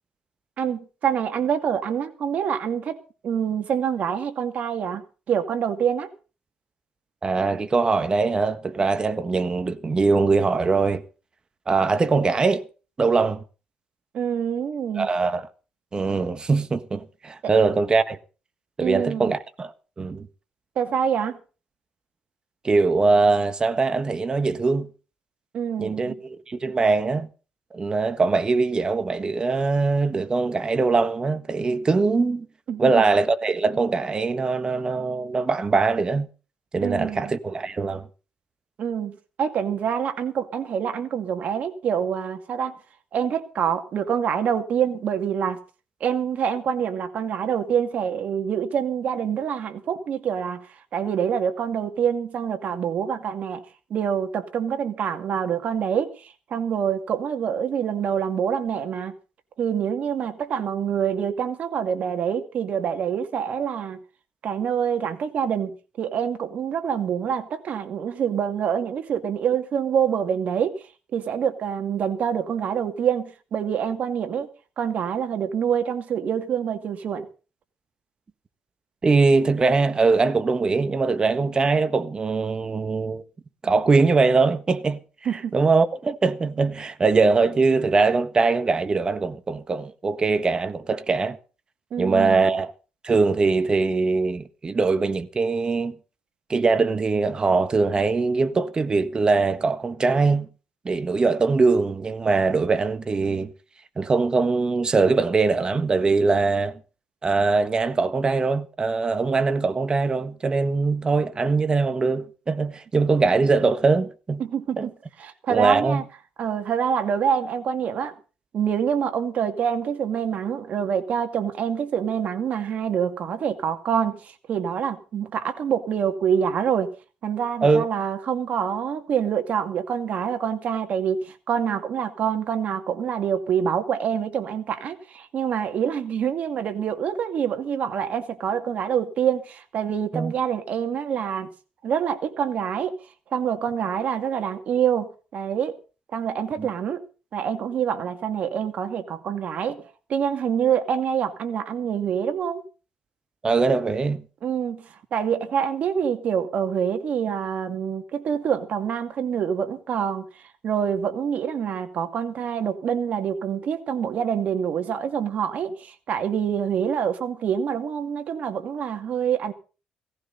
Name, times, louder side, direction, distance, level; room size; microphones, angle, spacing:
voice 1, 0.6-3.0 3.2-6.1 14.1-15.1 17.4-17.5 18.8-19.3 20.8-21.4 25.5-26.2 32.7-32.9 36.8-37.3 38.8-42.8 43.1-45.6 46.0-50.7 50.9-53.6 53.9-59.1 59.6-64.0 64.4-70.8 71.1-74.5 74.8-77.3 85.3-85.6 91.9-92.5 114.4-114.9 115.2-116.0 116.4-118.1 118.5-126.9 127.2-141.5 141.8-143.0 143.3-145.7 146.1-147.0 147.3-149.8 150.1-152.6 154.4-169.5, right 8 dB, 60° right, 2.3 m, -26 dB
voice 2, 7.2-11.0 11.7-12.7 13.0-13.4 15.0-15.5 15.9-18.2 18.8-19.7 20.0-20.3 22.6-24.9 25.8-27.3 27.7-32.5 32.8-36.3 36.7-38.1 79.0-83.2 83.6-85.0 85.5-91.4 92.0-92.7 93.0-96.0 96.5-100.5 100.8-103.5 104.0-106.8 107.2-114.4 114.8-114.9 115.5-116.0 127.6-127.9 140.1-140.3 146.6-146.7 153.4-154.2, right 4 dB, 30° right, 1.5 m, -22 dB
17.5 x 15.5 x 4.1 m
cardioid pair, 90°, 3 cm